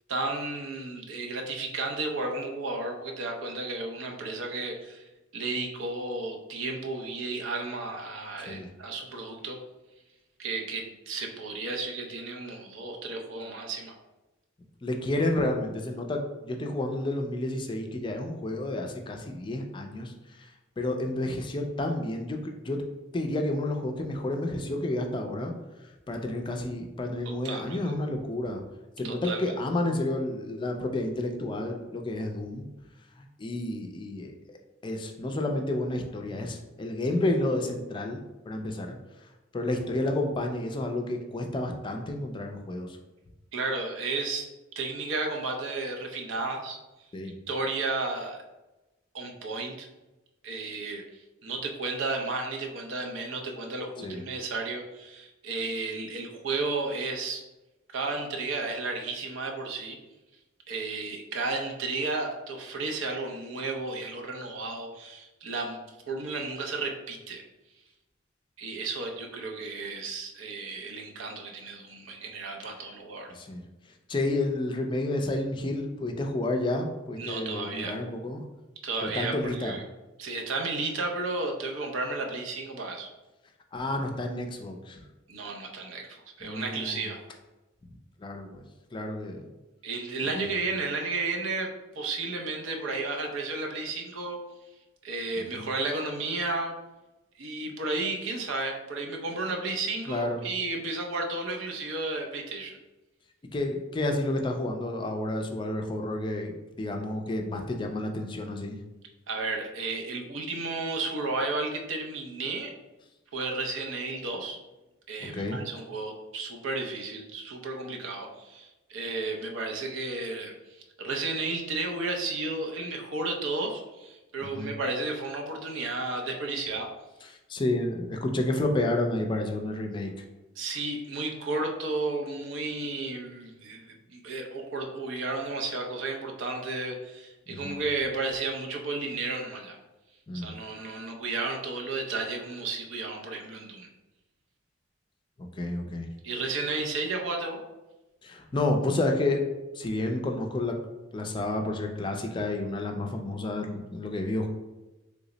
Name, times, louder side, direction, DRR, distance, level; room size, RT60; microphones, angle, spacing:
voice 1, 0.1-9.6 10.4-13.9 27.4-27.9 29.0-29.5 43.5-44.5 44.8-46.8 47.5-48.4 49.1-49.9 50.4-51.0 51.4-57.4 57.9-60.0 60.7-65.8 66.1-67.4 68.6-73.3 77.2-78.0 78.8-79.8 80.2-83.1 85.3-87.2 89.8-94.4 95.0-96.7 97.4-102.8 109.3-112.7 113.3-114.6 115.1-126.9 130.6-139.8 140.3-143.9 146.2-147.6, right 3 dB, 90° right, 2 dB, 0.6 m, -33 dB
voice 2, 14.8-20.5 20.8-22.8 23.1-25.5 26.1-28.6 29.0-32.6 33.2-34.6 34.8-38.2 38.5-38.9 39.5-43.0 47.1-47.3 54.0-54.2 73.3-73.6 74.1-78.4 79.0-79.7 83.7-85.0 86.4-87.1 88.2-88.6 88.9-89.5 90.4-90.6 95.5-95.7 100.1-100.4 103.5-108.8 115.3-115.6 124.4-124.7 127.5-130.1 137.5-137.8 140.3-140.5 145.4-146.1 148.2-149.4 149.7-150.8 151.1-154.5, left 1 dB, 25° left, 3 dB, 0.3 m, -30 dB
3.3 x 2.0 x 3.8 m, 1.1 s
head